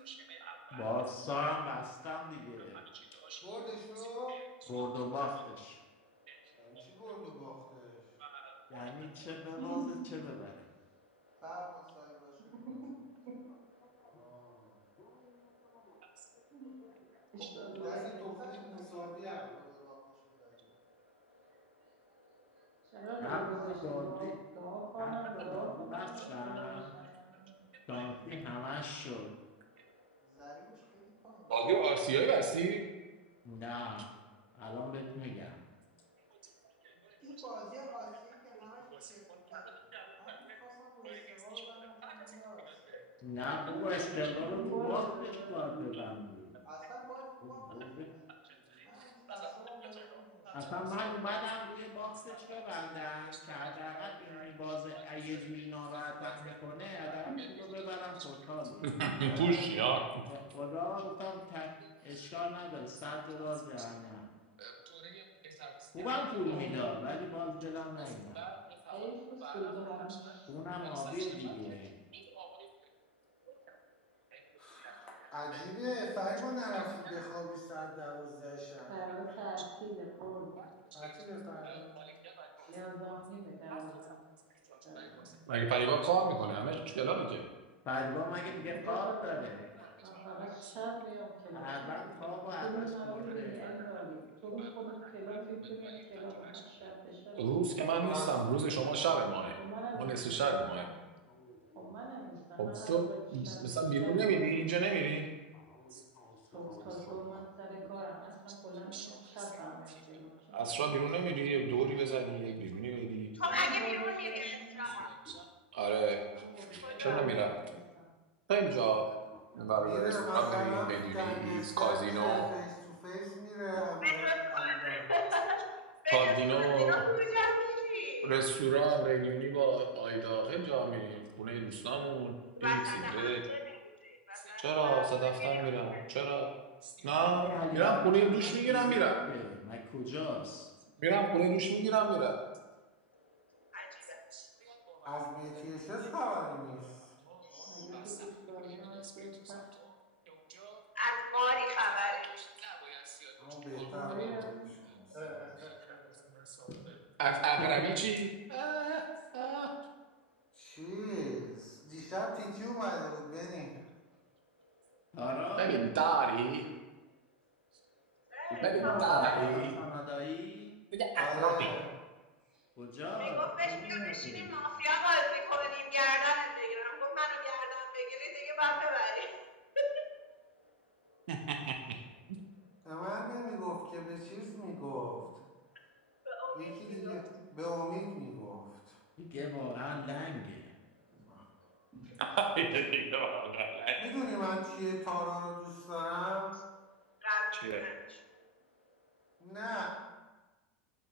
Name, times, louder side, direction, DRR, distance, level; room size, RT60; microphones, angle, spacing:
voice 1, 0.1-0.8 3.1-3.4 4.3-4.5 6.3-6.4 8.2-8.8 17.4-17.5 26.1-26.3 27.9-28.1 31.5-32.8 38.9-39.1 39.5-39.6 39.9-40.4 41.0-41.2 42.0-42.1 43.4-43.5 48.8-48.9 49.4-49.5 50.0-50.2 50.5-50.7 52.3-52.6 53.6-54.5 56.2-56.5 56.8-57.2 58.8-60.0 62.1-62.3 64.6-66.1 68.3-68.6 68.9-69.0 69.4-69.6 70.8-71.2 71.4-71.5 72.1-72.7 73.5-73.6 74.3-74.4 74.8-75.0 75.5-75.6 77.1-77.2 80.9-81.1 81.6-82.5 83.7-83.8 85.0-85.1 85.5-87.4 90.1-90.2 93.6-93.7 94.6-94.7 97.4-99.6 100.0-100.8 102.6-105.3 105.9-106.0 108.9-109.1 110.5-113.3 115.3-115.4 115.7-116.2 116.6-117.5 118.5-119.2 119.5-122.5 126.1-127.0 128.2-132.3 132.6-133.4 134.4-136.5 136.8-139.2 141.0-142.4 144.3-145.1 147.3-147.4 147.9-148.0 150.3-150.8 152.1-152.2 152.6-153.3 153.7-153.9 156.4-159.0 159.3-159.7 165.6-166.7 168.6-169.7 170.9-171.7 181.3-181.7 182.3-182.4 192.4-194.0 197.6-197.8, right 6 dB, 65° right, 4 dB, 0.4 m, -33 dB
voice 2, 0.7-2.8 4.7-5.8 8.7-10.6 15.0-16.0 16.8-16.9 23.2-23.4 23.7-24.3 25.0-26.9 27.9-29.3 33.4-34.1 34.5-35.6 43.2-46.6 47.7-48.1 50.5-58.8 60.3-61.7 62.0-64.2 65.9-68.4 70.5-71.9 87.9-89.7 91.5-93.6 101.3-101.9 105.5-106.8 114.9-115.0 115.3-115.4 116.7-116.8 119.5-119.7 137.4-140.7 156.7-156.8 165.1-165.8 168.5-170.7 172.8-174.5 189.2-190.7, left 2 dB, 35° left, 2 dB, 0.5 m, -40 dB
voice 3, 3.4-4.4 6.6-8.0 14.1-14.7 17.8-19.5 74.6-79.0 80.9-82.0 82.6-82.7 85.0-85.2 88.6-88.7 89.8-89.9 98.0-98.6 119.8-125.0 145.0-147.1 153.4-154.6 154.9-155.0 160.6-163.8 171.2-171.8 182.8-185.2 186.5-187.2 187.5-189.0 191.3-191.4 194.0-196.5 199.4-199.9, equal, 15° left, -3 dB, 1.2 m, -40 dB
voice 4, 9.6-10.1 12.5-13.4 16.5-16.8 17.3-18.3 22.9-24.3 24.5-27.7 43.6-46.0 62.1-62.3 66.2-67.3 68.9-70.5 78.9-80.7 81.5-81.8 82.1-82.2 82.7-84.2 84.8-85.5 88.7-89.5 90.0-97.8 99.6-101.0 101.7-103.7 104.0-104.5 106.5-110.7 113.5-114.9 116.3-118.1 147.7-149.7 153.9-155.1, right 3 dB, 45° right, -2 dB, 1.0 m, -44 dB
voice 5, 11.4-12.8 17.3-18.1 18.4-19.1 19.5-20.7 23.4-23.7 28.0-28.2 30.2-31.6 37.2-43.0 43.4-43.5 46.6-50.7 59.2-59.6 59.9-60.8 147.5-148.2 148.5-148.8 155.1-156.2 156.6-157.0 172.5-172.7 191.1-191.4 191.9-192.2 192.7-192.8, right 1 dB, 15° right, -5 dB, 1.3 m, -51 dB
voice 6, 113.3-115.1 116.8-117.2 124.0-125.6 126.0-128.3 132.6-136.0 143.7-144.2 147.5-147.9 151.0-152.3 168.3-169.4 173.2-179.4 179.8-180.0 186.3-187.2 197.2-197.5 197.8-198.2, left 1 dB, 90° left, 3 dB, 0.4 m, -34 dB
5.4 x 2.7 x 2.6 m, 1.1 s
figure-of-eight pair, 80°, 6 cm